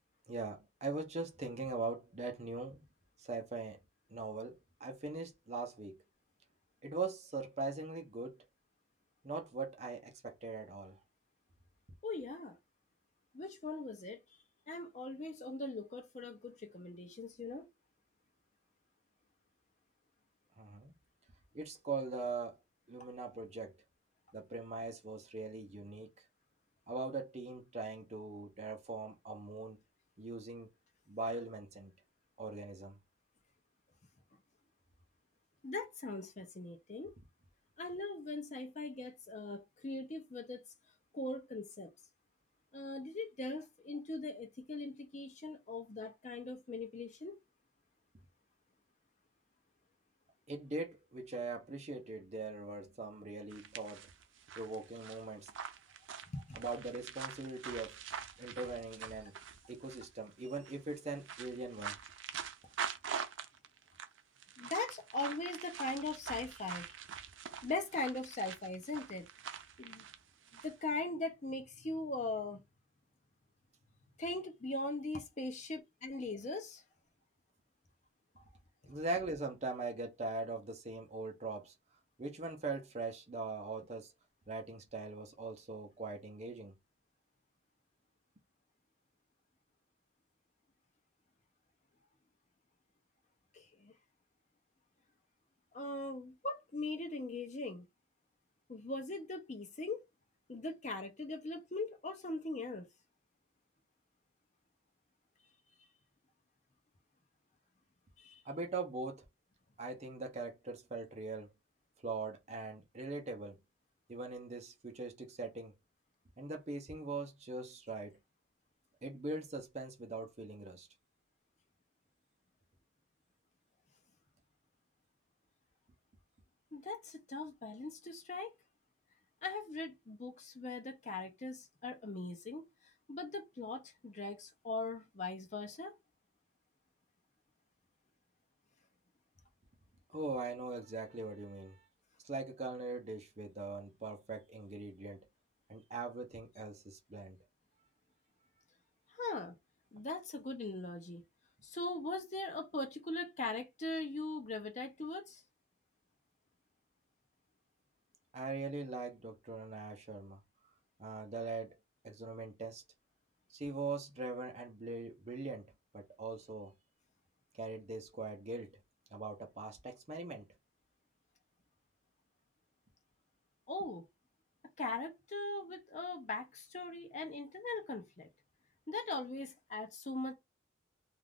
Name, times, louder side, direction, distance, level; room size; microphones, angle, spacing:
voice 1, 0.3-2.8 3.2-3.8 4.1-6.0 6.8-8.3 9.2-11.0 20.6-20.9 21.5-22.6 22.9-23.8 24.3-26.1 26.9-29.8 30.2-30.7 31.1-31.9 32.4-33.0 50.5-54.1 54.6-55.5 56.5-58.0 58.4-59.3 59.7-62.0 78.8-81.7 82.2-84.1 84.5-86.7 108.4-109.2 109.8-111.5 112.0-113.6 114.1-115.7 116.4-118.2 119.0-120.9 140.1-141.9 142.2-145.2 145.7-147.4 158.3-160.4 161.0-161.7 162.0-162.8 163.5-165.6 165.9-166.7 167.6-168.8 169.1-170.5, right 3 dB, 35° right, 0.6 m, -41 dB
voice 2, 12.0-12.6 13.3-14.2 14.7-17.7 35.6-37.1 37.8-40.6 41.1-41.9 42.7-47.3 56.3-56.6 64.6-66.9 67.6-69.3 69.8-70.0 70.6-72.6 74.2-76.8 93.5-93.9 95.7-97.9 98.7-100.0 100.5-102.9 108.2-108.4 126.7-128.5 129.4-132.6 133.1-135.9 149.1-149.5 149.9-151.2 151.6-155.4 173.7-174.0 174.8-178.3 178.9-180.3, left 2 dB, 40° left, 0.6 m, -40 dB
sound 1, 53.5-60.1 60.5-60.8 61.1-70.7, right 7 dB, 85° right, 0.5 m, -45 dB
2.4 x 2.4 x 3.4 m
head